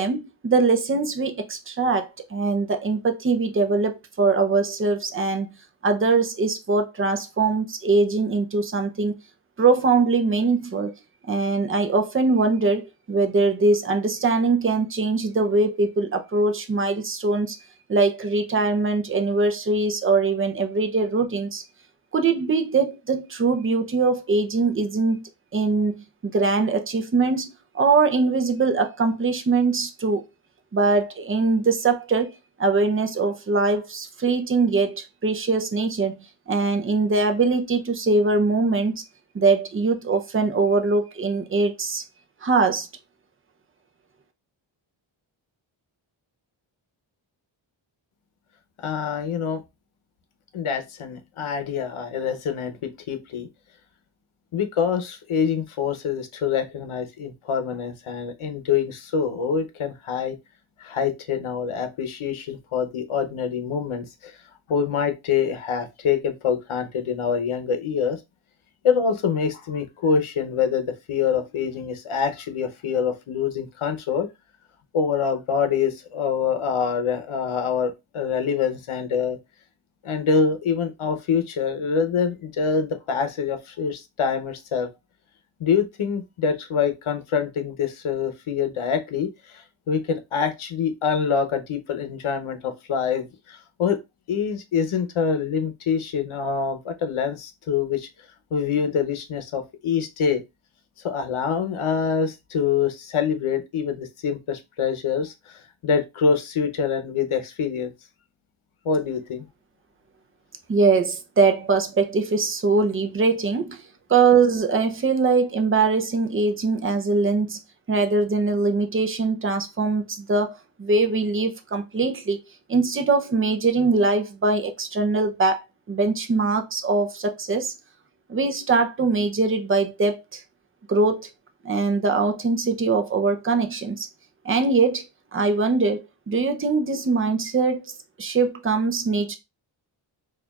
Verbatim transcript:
The lessons we extract and the empathy we develop for ourselves and others is what transforms aging into something profoundly meaningful. And I often wonder whether this understanding can change the way people approach milestones like retirement, anniversaries, or even everyday routines. Could it be that the true beauty of aging isn't in grand achievements or invisible accomplishments too, but in the subtle awareness of life's fleeting yet precious nature and in the ability to savor moments that youth often overlook in its haste? Uh, you know, that's an idea I resonate with deeply because aging forces us to recognize impermanence, and in doing so, it can high, heighten our appreciation for the ordinary moments we might ta- have taken for granted in our younger years. It also makes me question whether the fear of aging is actually a fear of losing control over our bodies, over our, uh, our relevance, and uh, and uh, even our future, rather than just the passage of its time itself. Do you think that's why confronting this uh, fear directly, we can actually unlock a deeper enjoyment of life? Or age isn't a limitation, uh, but a lens through which we view the richness of each day? So, allowing us to celebrate even the simplest pleasures that grow sweeter and with experience. What do you think? Yes, that perspective is so liberating because I feel like embarrassing aging as a lens rather than a limitation transforms the way we live completely. Instead of measuring life by external ba- benchmarks of success, we start to measure it by depth, growth, and the authenticity of our connections. And yet, I wonder, do you think this mindset shift comes naturally?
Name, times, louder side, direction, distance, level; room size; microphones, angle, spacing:
voice 1, 0.0-5.5 5.8-9.1 9.6-10.9 11.3-17.6 17.9-21.6 22.1-25.2 25.5-30.2 30.7-32.3 32.6-39.0 39.3-42.0 42.4-42.9 110.7-113.8 114.1-117.6 117.9-120.5 120.8-122.4 122.7-125.6 125.9-127.7 128.3-130.4 130.9-131.3 131.6-134.1 134.4-135.0 135.3-136.0 136.3-137.9 138.2-139.4, right 3 dB, 25° right, 0.5 m, -22 dB
voice 2, 48.8-49.6 50.5-53.5 54.5-60.4 60.8-64.4 64.7-68.2 68.8-74.3 74.9-79.4 80.0-84.9 85.6-94.0 94.3-98.1 98.5-100.4 101.0-107.9 108.8-109.5, left 6 dB, 80° left, 0.8 m, -25 dB
4.2 x 2.5 x 2.3 m
wide cardioid pair, 120°, 49 cm